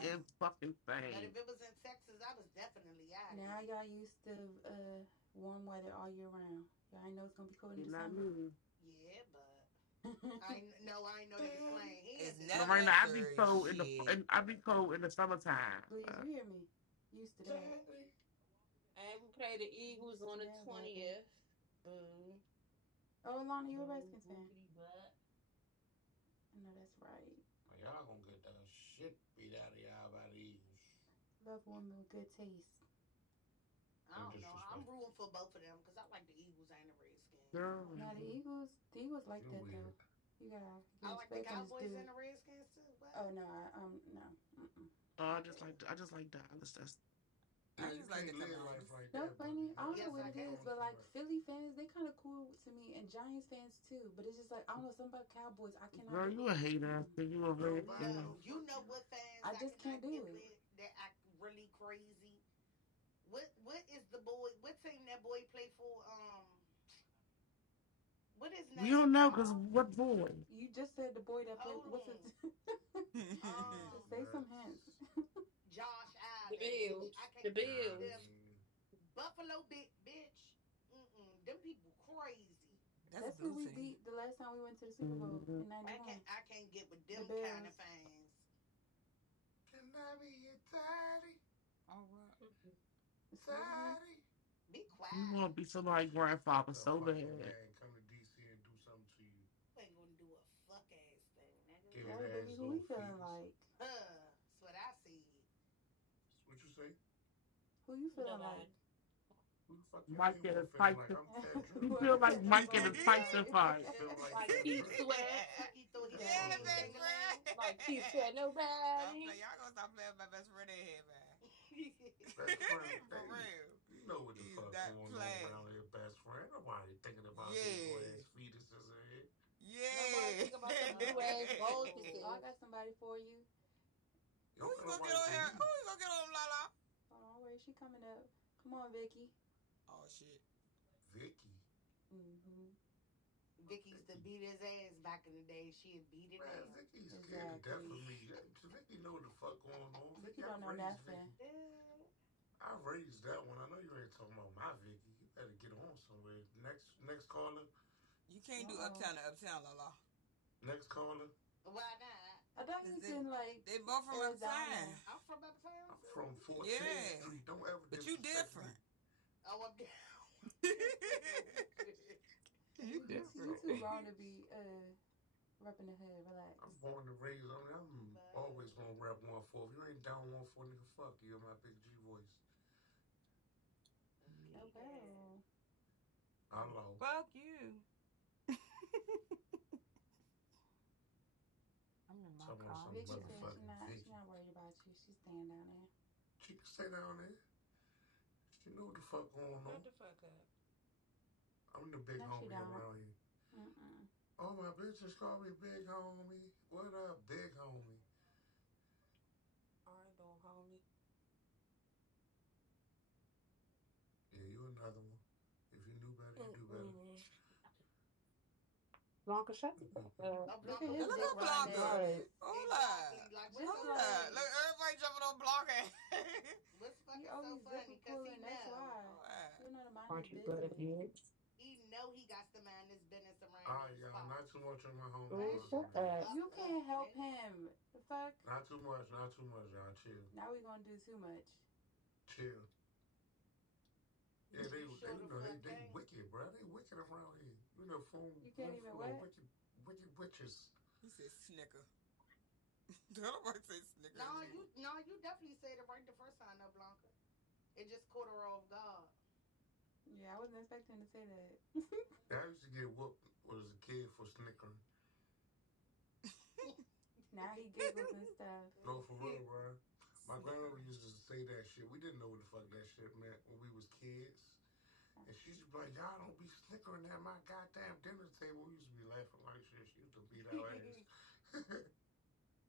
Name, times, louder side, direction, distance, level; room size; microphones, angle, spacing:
voice 1, 0.0-1.3 7.8-8.5 12.5-15.8 37.5-38.1 45.2-46.9 56.1-58.3 68.8-70.4 85.0-85.6 95.1-97.5 110.1-111.0 111.8-113.9, left 7 dB, 60° left, 0.4 m, -36 dB
voice 2, 1.0-3.7 8.8-9.6 10.4-12.9 34.1-38.3 41.0-43.3 45.3-45.8 49.9-50.6 57.8-62.4 63.2-67.0 68.3-69.6 71.5-72.3 73.4-74.1 75.7-77.7 78.0-78.3 79.0-80.5 80.9-82.8 85.8-88.3 94.7-95.5 99.7-102.0 103.8-105.4 113.9-114.1 115.6-117.4 121.4-122.6 130.9-132.3 143.6-146.8 147.9-148.3 151.4-152.1 161.6-162.6 165.1-167.1 169.4-170.5 170.8-172.2 173.6-173.8 174.6-174.8 178.1-178.7 184.2-185.3 220.5-221.9 222.5-224.4 226.7-228.9 231.6-234.4 235.3-235.8 236.2-237.3 244.6-246.0 254.1-257.0 257.8-259.1 266.6-266.8 267.1-267.3 268.7-269.4 280.5-281.0, left 2 dB, 45° left, 1.2 m, -55 dB
voice 3, 3.3-5.1 5.3-8.3 10.0-10.6 15.9-16.7 17.1-17.7 19.9-21.1 23.2-24.5 26.5-27.4 31.4-32.7 37.9-39.9 40.4-42.1 43.1-44.9 49.1-57.2 59.4-60.4 70.5-73.5 73.9-75.3 83.2-86.2 87.1-87.7 93.3-94.0 102.0-103.5 107.9-108.7 111.3-114.1 115.2-115.7 116.0-117.0 132.2-133.4 137.1-138.3 138.6-139.3 142.1-142.8 147.1-148.0 150.2-151.3 158.6-159.1 162.6-163.6 164.1-165.0 172.8-175.0 175.6-176.5 184.5-185.4 192.9-195.9 202.1-202.8 203.5-204.1 220.6-222.2 223.5-224.4 227.1-229.2 229.6-230.9 236.2-237.7 238.1-238.3 240.3-241.5 244.6-244.7 248.4-249.2 254.4-254.5 260.1-262.2 267.3-268.7 275.2-275.6, equal, 20° left, 1.0 m, -50 dB
voice 4, 11.4-12.0 17.4-18.1 27.7-31.0 34.1-34.8 39.4-39.9 47.8-51.0 57.5-58.9 73.6-74.4 77.6-78.6 89.7-91.4 93.4-94.2 96.0-96.1 96.5-99.4 101.9-103.2 106.5-107.0 109.7-111.9 112.1-112.9 114.0-115.0 116.1-116.9 122.4-123.5 123.9-129.3 134.6-135.6 141.1-141.6 143.9-144.2 146.4-151.3 152.6-158.1 160.6-161.3 165.9-168.7 172.9-173.8 176.6-182.4 186.5-187.0 192.4-194.0 196.5-197.4 198.6-199.9 201.7-203.1 204.4-208.0 214.3-215.2 215.7-217.0 217.3-217.6 219.8-220.3 220.8-220.9 233.6-236.1 238.4-240.3 242.3-242.6 244.5-249.5 249.7-250.7 251.1-251.2 262.3-263.1 263.4-264.8 268.8-269.7 270.0-274.6 274.8-281.9, left 2 dB, 80° left, 1.5 m, -52 dB
voice 5, 12.2-14.2 45.6-45.8 47.8-48.8 73.1-73.9 83.1-83.9 91.9-92.3 112.5-113.4 114.2-115.7 116.2-118.3 119.0-121.4 122.5-124.0 124.4-125.6 127.4-128.2 129.6-131.7 134.6-136.7 139.9-140.4 158.3-160.0 163.0-163.1 163.7-165.0 166.6-167.3 168.0-168.7 170.6-171.8 172.8-174.1 184.3-184.7 187.0-187.8 188.5-189.2 192.1-193.5 221.0-222.0 222.4-223.2 223.7-226.6 229.0-229.6 251.0-251.8 252.9-254.3 266.2-266.7 267.8-268.3 270.4-270.5, right 9 dB, 80° right, 0.4 m, -44 dB
voice 6, 19.0-21.3 21.8-22.4 23.8-25.1 76.6-77.2 77.4-78.1 92.4-92.8 108.3-108.6 114.3-115.4 117.6-119.4 129.9-132.4 199.7-200.4 209.9-210.8 216.4-217.3 219.3-220.5 221.6-222.2 230.1-231.1 235.3-236.3, right 2 dB, 20° right, 0.5 m, -45 dB
2.6 x 2.1 x 2.2 m
head